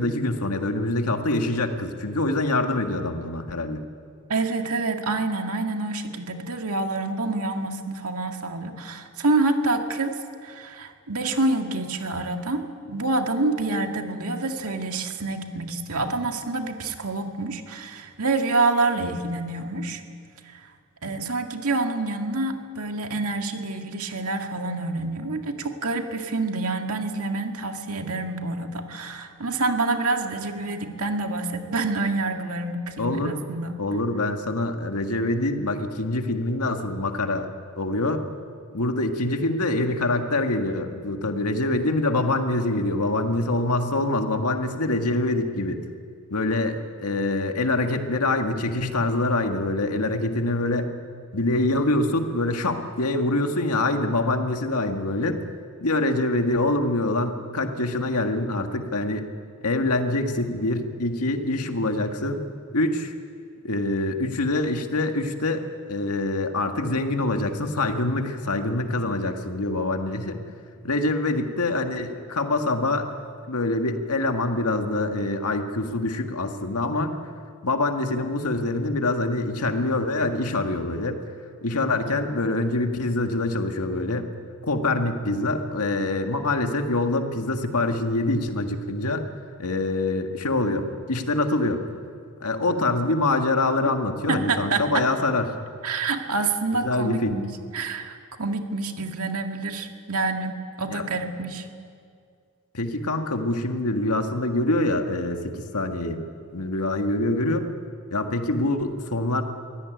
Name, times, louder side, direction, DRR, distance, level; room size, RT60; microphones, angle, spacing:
voice 1, 0.0-3.8 33.0-33.4 33.8-37.5 37.8-38.2 38.7-45.8 46.3-50.9 51.3-55.5 55.8-59.3 59.6-62.4 62.7-63.1 63.6-70.4 70.8-73.2 73.5-77.2 77.6-81.2 81.6-84.3 84.6-89.2 89.6-91.8 92.4-95.5 96.8-97.4 100.9-101.1 102.7-106.2 106.5-107.7 108.1-109.4, left 2 dB, 85° left, 5 dB, 1.8 m, -25 dB
voice 2, 4.3-20.0 20.5-20.6 21.0-33.8 94.3-95.0 95.8-97.5 97.7-101.7, right 3 dB, 75° right, 4 dB, 2.0 m, -27 dB
23.5 x 16.5 x 9.3 m, 2.3 s
head